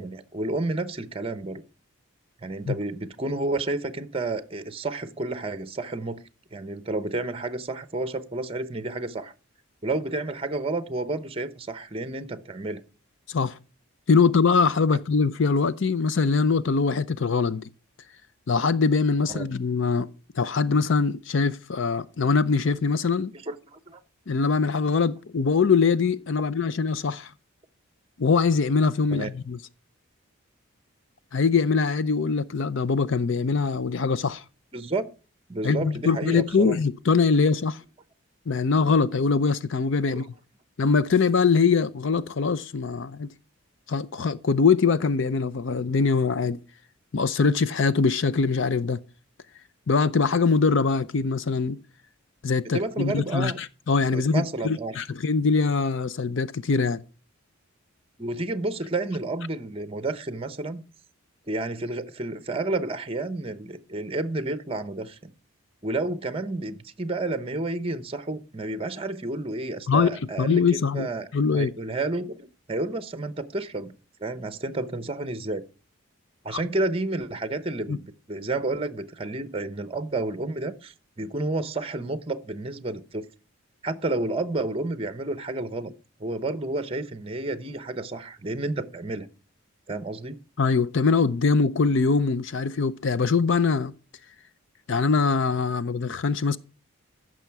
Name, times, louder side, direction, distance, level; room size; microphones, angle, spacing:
voice 1, 0.0-1.6 2.4-6.2 6.5-9.3 9.8-12.8 19.3-19.5 23.5-24.0 29.1-29.3 34.7-35.0 35.5-36.8 40.1-40.2 52.6-53.6 54.1-55.0 58.2-60.8 61.5-65.3 65.8-73.9 74.2-75.6 76.4-83.2 83.8-85.9 86.2-89.3 89.9-90.4, right 2 dB, 25° right, 0.8 m, -30 dB
voice 2, 13.3-13.6 14.1-17.7 18.5-20.1 20.4-23.3 24.3-27.3 28.2-29.6 31.3-34.4 35.6-37.8 38.5-40.3 40.8-43.3 43.9-46.6 47.1-49.0 49.9-51.8 52.4-57.0 69.9-71.7 76.5-76.6 77.9-78.0 90.6-93.9 94.9-96.6, left 4 dB, 55° left, 0.5 m, -23 dB
14.5 x 6.4 x 4.7 m
head